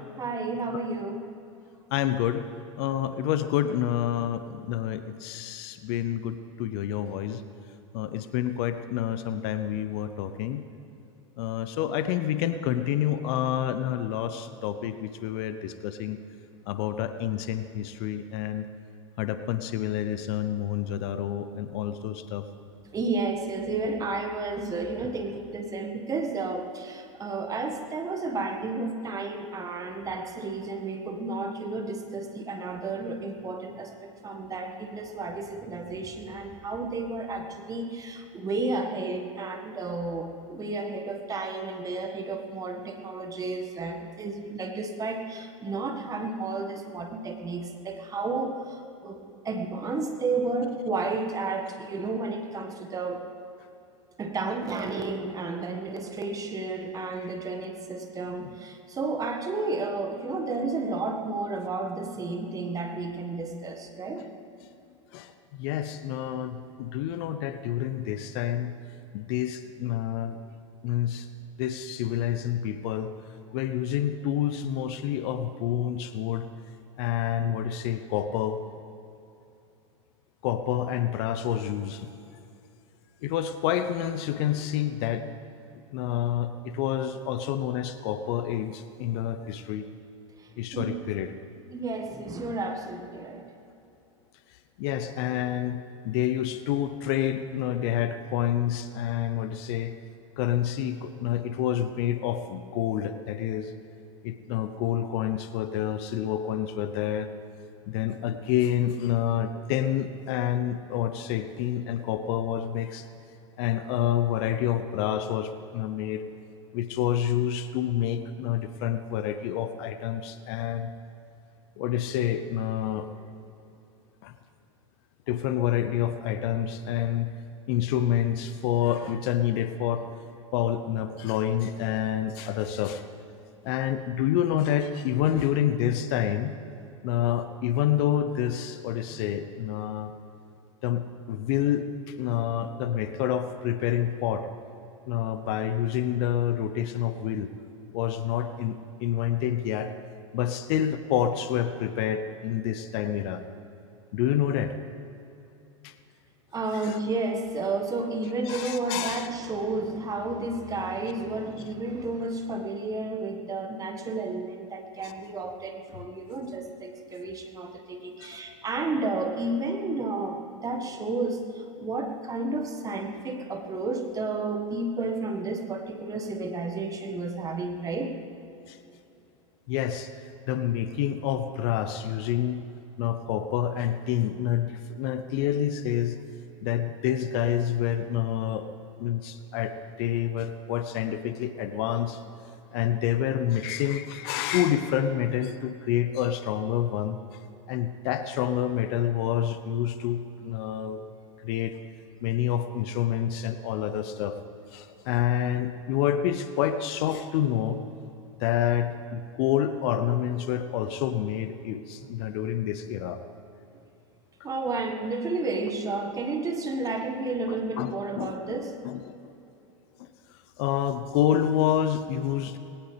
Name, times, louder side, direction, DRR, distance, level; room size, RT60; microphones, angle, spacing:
voice 1, 0.2-1.3 22.9-53.3 54.2-64.2 90.7-91.0 91.7-93.4 156.5-178.1 214.4-218.8, right 3 dB, 20° right, 5 dB, 1.6 m, -32 dB
voice 2, 1.9-2.5 2.8-7.4 7.9-10.7 11.4-16.2 16.7-18.7 19.2-22.4 57.2-57.3 58.4-58.5 65.1-68.7 69.1-70.4 70.8-71.3 71.6-73.1 73.5-76.5 77.0-78.6 80.4-82.1 83.2-85.3 85.9-89.9 90.6-91.3 94.8-99.9 100.4-103.7 104.2-107.3 107.9-113.1 113.6-116.2 116.7-120.9 121.8-123.1 124.2-124.3 125.3-127.4 127.7-130.0 130.5-133.1 133.6-136.6 137.0-140.1 140.8-144.5 145.1-147.5 147.9-149.9 150.3-153.4 154.1-154.7 155.8-155.9 156.7-157.0 158.0-158.1 158.5-159.3 165.0-165.1 168.2-168.6 178.7-178.8 179.7-180.1 180.5-182.6 183.0-186.2 186.6-188.7 189.0-192.2 192.7-201.0 201.4-201.8 202.2-204.4 204.7-207.8 208.4-213.2 217.5-218.6 218.8-219.3 220.0-220.1 220.6-222.6, left 11 dB, 50° left, 11 dB, 0.8 m, -28 dB
19.5 x 18.0 x 3.4 m, 2.8 s
figure-of-eight pair, 90°, 17 cm